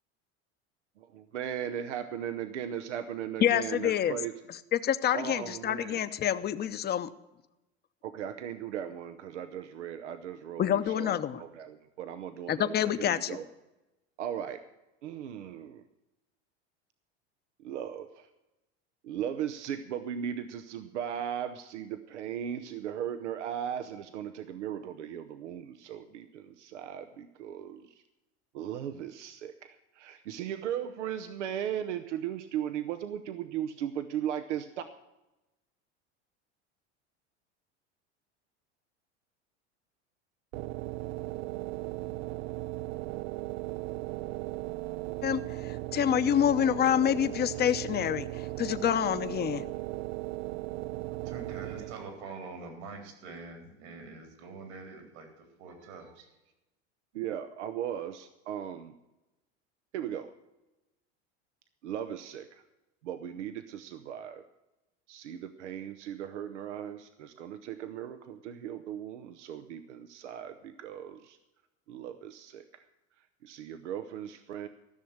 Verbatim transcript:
Oh man, it happening again. It's happening Yes, again. it That's is. crazy. Just, just start again. Just Oh start man. again, Tim. We we just gonna Okay, I can't do that one because I just read, I just we wrote gonna it, do so I another don't one. know that one. But I'm gonna do That's another okay. one. We Here we got you. go. All right. Mm, love. Love is sick, but we need it to survive. See the pain, see the hurt in her eyes, and it's going to take a miracle to heal the wounds so deep inside because love is sick. You see, your girlfriend's man introduced you, and he wasn't what you would used to, but you like this top. Tim, Tim, are you moving around? Maybe if you're stationary, because you're gone again. I got his telephone on the mic stand and it's going at it like the four times. Yeah, I was. Um, here we go. Love is sick, but we need it to survive. See the pain, see the hurt in her eyes, and it's going to take a miracle to heal the wounds so deep inside because love is sick. You see, your girlfriend's friend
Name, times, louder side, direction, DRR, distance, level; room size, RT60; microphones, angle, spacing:
voice 1, 1.0-4.3 5.1-6.0 8.0-13.4 14.2-14.6 15.0-15.8 17.6-18.3 19.0-28.0 28.5-34.8 57.1-58.9 59.9-60.3 61.8-62.6 63.0-64.4 65.1-71.4 71.9-72.8 73.2-74.7, right 9 dB, 90° right, 9 dB, 0.9 m, -37 dB
voice 2, 3.4-4.2 4.7-7.1 10.6-11.4 12.5-13.3 45.2-49.6, left 10 dB, 30° left, 11 dB, 0.8 m, -27 dB
sound 1, 40.5-52.2, right 19 dB, 50° right, 0.5 m, -37 dB
voice 3, 51.2-56.3, right 4 dB, 75° right, 5 dB, 3.9 m, -45 dB
14.0 x 6.5 x 8.6 m, 0.97 s
supercardioid pair, 100°, 34 cm